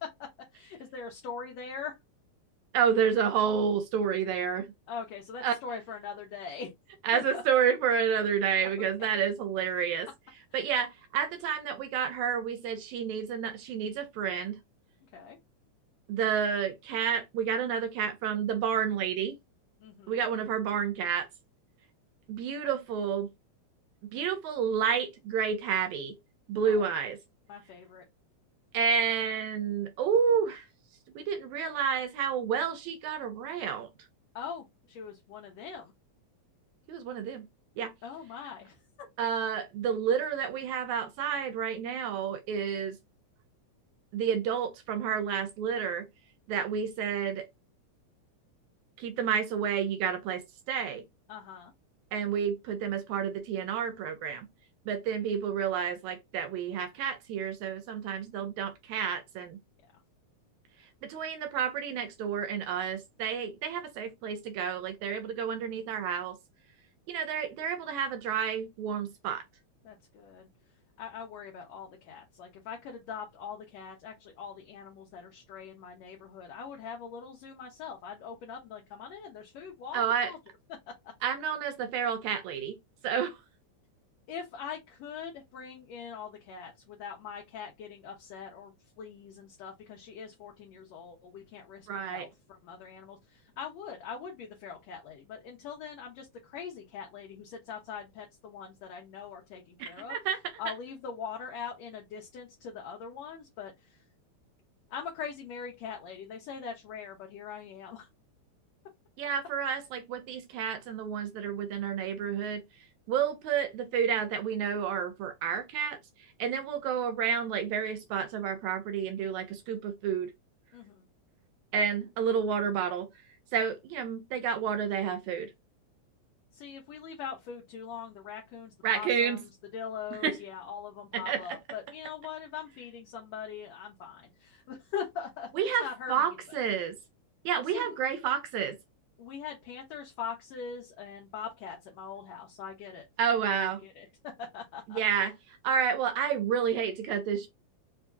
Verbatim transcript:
Is there a story there? Oh, there's a whole story there. Okay, so that's a story uh, for another day. That's a story for another day because that is hilarious. But yeah, at the time that we got her, we said she needs a she needs a friend. Okay. The cat, we got another cat from the barn lady. Mm-hmm. We got one of her barn cats. Beautiful, beautiful light gray tabby, blue eyes. My favorite. And oh, we didn't realize how well she got around. Oh, she was one of them. She was one of them. Yeah. Oh my. uh, the litter that we have outside right now is the adults from her last litter that we said, keep the mice away, you got a place to stay. Uh-huh. And we put them as part of the T N R program. But then people realize like that we have cats here, so sometimes they'll dump cats. And yeah. Between the property next door and us, they they have a safe place to go. Like they're able to go underneath our house. You know, they're they're able to have a dry, warm spot. That's good. I, I worry about all the cats. Like if I could adopt all the cats, actually all the animals that are stray in my neighborhood, I would have a little zoo myself. I'd open up and be like, come on in, there's food, water, oh, I, I'm known as the feral cat lady, so... If I could bring in all the cats without my cat getting upset or fleas and stuff because she is fourteen years old, but we can't risk right. her health from other animals, I would. I would be the feral cat lady. But until then, I'm just the crazy cat lady who sits outside and pets the ones that I know are taken care of. I'll leave the water out in a distance to the other ones, but I'm a crazy married cat lady. They say that's rare, but here I am. Yeah, for us, like with these cats and the ones that are within our neighborhood, we'll put the food out that we know are for our cats, and then we'll go around like various spots of our property and do like a scoop of food mm-hmm. and a little water bottle. So, you know, they got water, they have food. See, if we leave out food too long, the raccoons, the raccoons, possums, the dillos, yeah, all of them pop up. But you know what? If I'm feeding somebody, I'm fine. We have foxes. Anybody. Yeah, we See, have gray foxes. We had panthers, foxes, and bobcats at my old house, so I get it. Oh, wow. I get it. Yeah. All right, well, I really hate to cut this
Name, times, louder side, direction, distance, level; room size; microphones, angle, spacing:
voice 1, 0.0-1.9 4.9-6.7 7.1-7.4 10.5-10.7 15.1-15.4 19.8-20.2 26.6-26.8 27.5-28.1 34.4-35.9 38.0-39.1 51.3-51.7 69.8-70.5 71.0-80.4 80.9-81.0 84.3-100.2 100.6-104.0 104.9-108.1 120.7-121.1 126.5-135.5 135.8-136.6 137.7-137.9 139.2-143.1 143.5-145.0, left 7 dB, 70° left, 1.9 m, -42 dB
voice 2, 2.7-4.7 5.4-5.5 7.0-10.1 10.5-14.6 16.1-19.4 20.1-21.3 22.3-23.3 24.1-26.1 26.5-27.2 28.7-30.7 31.2-33.9 36.9-37.5 37.8-37.9 39.2-43.0 44.1-46.1 46.5-47.5 49.0-51.0 52.1-54.5 54.9-59.6 61.0-66.4 67.1-69.4 79.9-80.3 81.2-82.8 83.0-83.4 91.9-92.3 99.8-100.4 109.2-112.6 113.1-116.0 116.4-120.3 121.7-123.1 123.5-125.5 128.8-129.4 130.2-130.4 131.1-131.6 135.6-137.0 137.5-138.8 143.2-143.8 144.9-145.3 145.6-147.5, right 7 dB, 80° right, 1.9 m, -30 dB
4.7 x 2.7 x 2.3 m
omnidirectional pair, 3.3 m